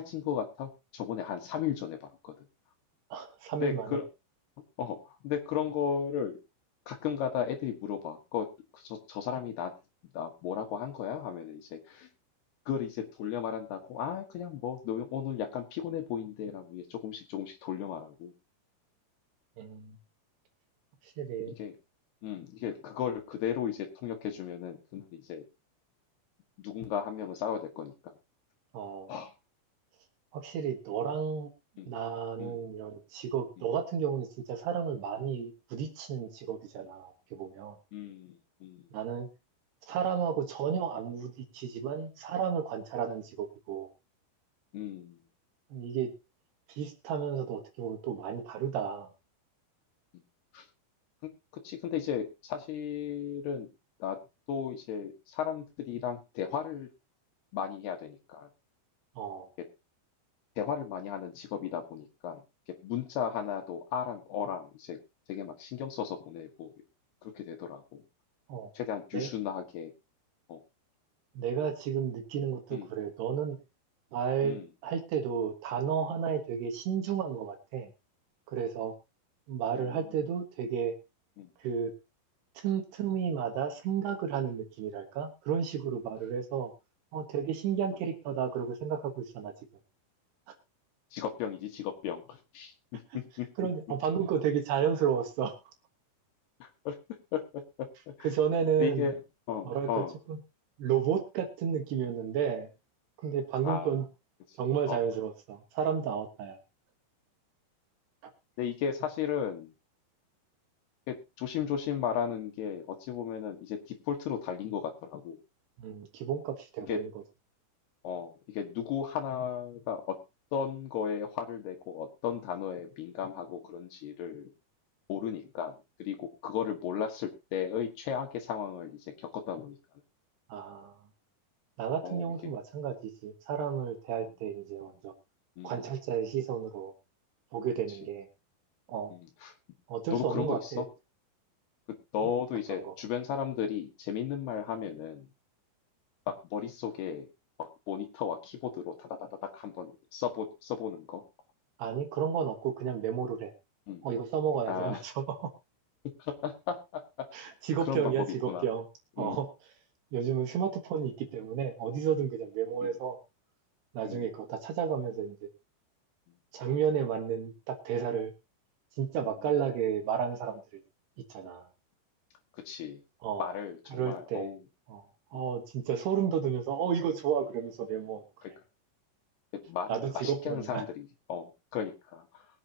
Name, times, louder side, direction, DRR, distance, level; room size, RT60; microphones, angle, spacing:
voice 1, 0.0-2.3 3.6-4.0 4.8-6.4 6.9-8.5 8.7-9.7 10.1-12.1 12.7-18.3 21.5-21.7 22.2-25.4 26.6-27.9 29.1-29.3 31.8-31.9 32.4-32.6 37.9-38.9 44.7-45.2 50.1-50.2 50.5-50.6 51.6-53.7 54.0-54.2 54.5-56.9 57.5-58.5 60.6-62.4 62.8-65.0 65.3-66.7 67.2-68.0 68.7-69.9 70.5-70.6 72.7-72.9 74.4-74.7 79.8-80.0 81.4-81.5 91.1-92.7 93.1-93.5 96.6-97.0 97.3-97.6 98.2-98.3 98.8-99.1 99.5-100.1 103.6-103.9 104.9-105.0 108.6-109.7 111.1-115.4 116.9-117.0 118.0-120.2 120.5-124.5 125.1-129.8 132.0-132.3 135.6-135.8 139.1-139.5 140.1-140.9 142.1-145.3 146.3-147.3 147.6-151.2 153.9-154.0 154.7-155.0 156.2-157.0 157.9-158.2 158.5-158.6 159.2-159.4 162.8-162.9 164.0-164.3 172.7-173.0 173.4-174.6 179.7-182.5, left 8 dB, 65° left, 4 dB, 3.1 m, -35 dB
voice 2, 3.1-4.0 19.6-20.0 21.2-21.6 28.7-29.1 30.3-31.5 31.9-37.8 38.9-39.3 39.9-43.9 45.7-46.1 46.7-49.1 59.2-59.5 68.5-68.7 69.1-69.3 71.4-73.6 74.1-77.9 78.5-78.9 79.5-80.9 81.6-81.9 82.6-86.7 87.1-89.5 93.6-95.5 98.2-99.1 99.7-100.4 100.8-102.7 103.2-104.0 104.6-106.6 115.8-117.1 130.5-130.9 131.8-135.1 135.6-136.9 137.5-138.3 138.9-139.1 139.9-140.8 142.7-142.9 151.8-153.5 154.0-155.5 157.3-158.8 159.2-159.5 160.1-163.2 163.9-165.4 166.5-168.3 169.0-170.6 171.3-171.7 173.2-173.5 173.9-174.5 174.9-175.0 175.3-178.2 179.9-180.8, right 8 dB, 70° right, 5 dB, 3.3 m, -32 dB
21.5 x 8.3 x 2.9 m, 0.27 s
omnidirectional pair, 5.4 m